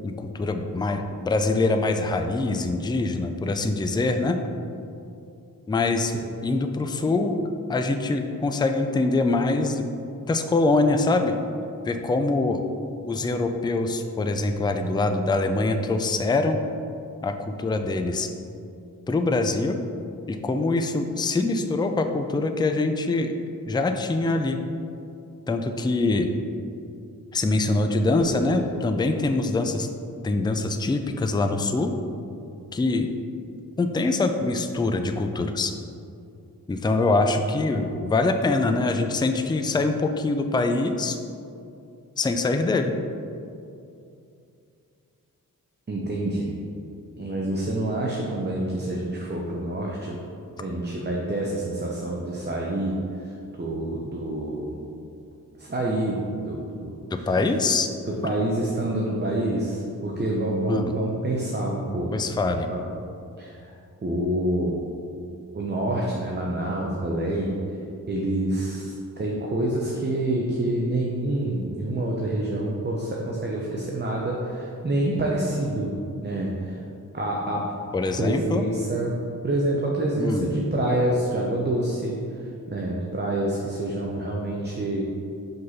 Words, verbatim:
em cultura mais brasileira mais raiz, indígena, por assim dizer, né? Mas indo para o sul, a gente consegue entender mais das colônias, sabe? Ver como os europeus, por exemplo, ali do lado da Alemanha, trouxeram a cultura deles para o Brasil e como isso se misturou com a cultura que a gente já tinha ali. Tanto que se mencionou de dança, né? Também temos danças, tem danças típicas lá no sul que não tem essa mistura de culturas. Então eu acho que vale a pena, né? A gente sente que sai um pouquinho do país sem sair dele. Entendi. Mas você não acha também que se a gente for para o norte, a gente vai ter essa sensação de sair do... do sair do, Do país? do país estando no país? Porque vamos, vamos, Ah, vamos pensar um pouco. pois fale. O, o norte, né, Manaus, Belém, eles têm coisas que, que nenhum, nenhuma outra região consegue, consegue oferecer nada, nem parecido, né? A, a Por exemplo? presença, por exemplo, a presença de Hum. praias de água doce, né? Praias que sejam realmente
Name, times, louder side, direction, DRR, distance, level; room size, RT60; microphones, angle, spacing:
voice 1, 0.0-4.4 5.7-6.1 6.4-7.4 7.7-9.9 10.3-11.4 11.9-12.6 13.1-16.6 17.2-18.3 19.1-19.8 20.3-23.3 23.7-24.6 25.5-26.3 27.3-29.9 30.2-31.9 32.7-33.1 33.8-35.7 36.7-41.2 42.2-42.9 57.1-57.9 60.7-60.9 62.1-62.7 77.9-78.6 80.2-80.5, left 3 dB, 15° left, 6 dB, 0.3 m, -24 dB
sound 1, 28.2-33.0, equal, 70° right, 1.2 m, -43 dB
voice 2, 45.9-46.5 47.2-50.2 50.6-54.8 55.6-57.3 58.1-62.1 62.7-62.8 63.4-63.7 64.0-64.8 65.5-67.8 68.1-75.9 76.2-76.8 77.1-77.7 78.2-79.2 79.4-85.0, right 1 dB, 30° right, -2 dB, 0.7 m, -27 dB
5.3 x 4.0 x 5.6 m, 2.6 s
wide cardioid pair, 115°, 34 cm